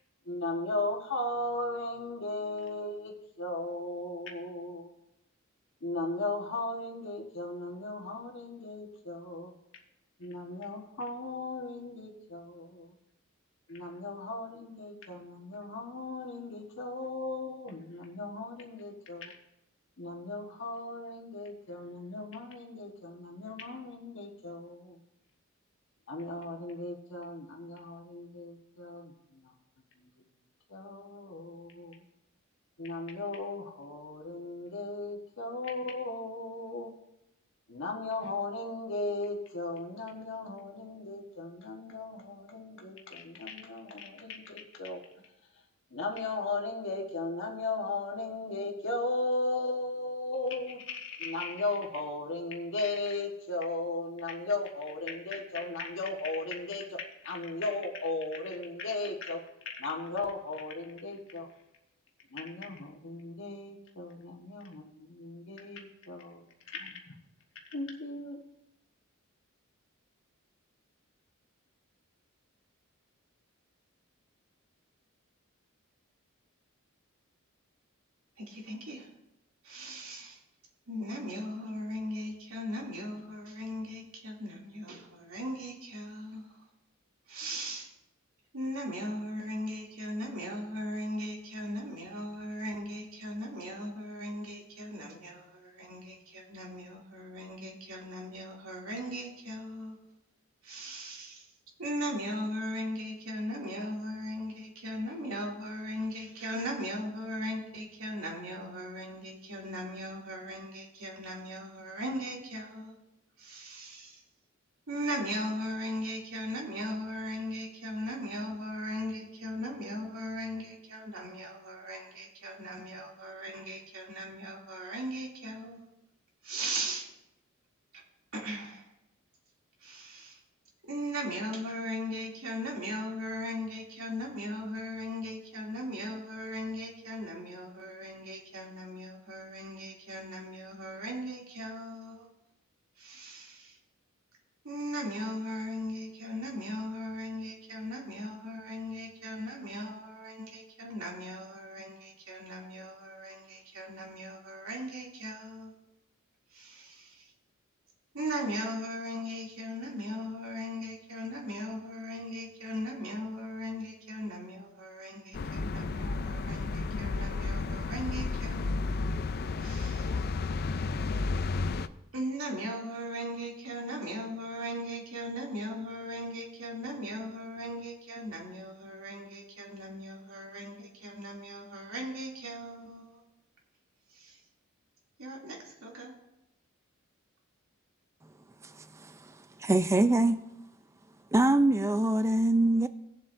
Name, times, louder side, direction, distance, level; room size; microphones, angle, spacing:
voice 1, 0.2-4.9 5.8-9.5 10.2-12.9 13.7-19.4 20.0-25.0 26.1-29.5 30.0-30.1 30.7-32.0 32.8-36.9 37.7-45.0 45.9-59.4 59.7-61.5 62.3-66.9 67.7-68.4, left 2 dB, 65° left, 1.4 m, -36 dB
voice 2, 78.4-79.1 79.6-80.4 80.9-86.5 87.3-87.9 88.5-100.0 100.6-101.5 101.8-112.9 113.4-114.2 114.9-125.9 126.4-127.1 127.9-128.0 128.3-128.9 129.8-130.4 130.9-142.3 143.0-143.8 144.6-155.7 156.5-157.3 158.1-168.8 169.6-170.1 172.1-183.2 184.1-184.4 185.2-186.1, equal, 85° right, 2.7 m, -38 dB
sound 1, 165.3-171.9, left 3 dB, 50° left, 0.4 m, -32 dB
voice 3, 188.6-190.4 191.3-192.9, right 2 dB, 15° right, 0.4 m, -25 dB
18.5 x 7.5 x 2.6 m
head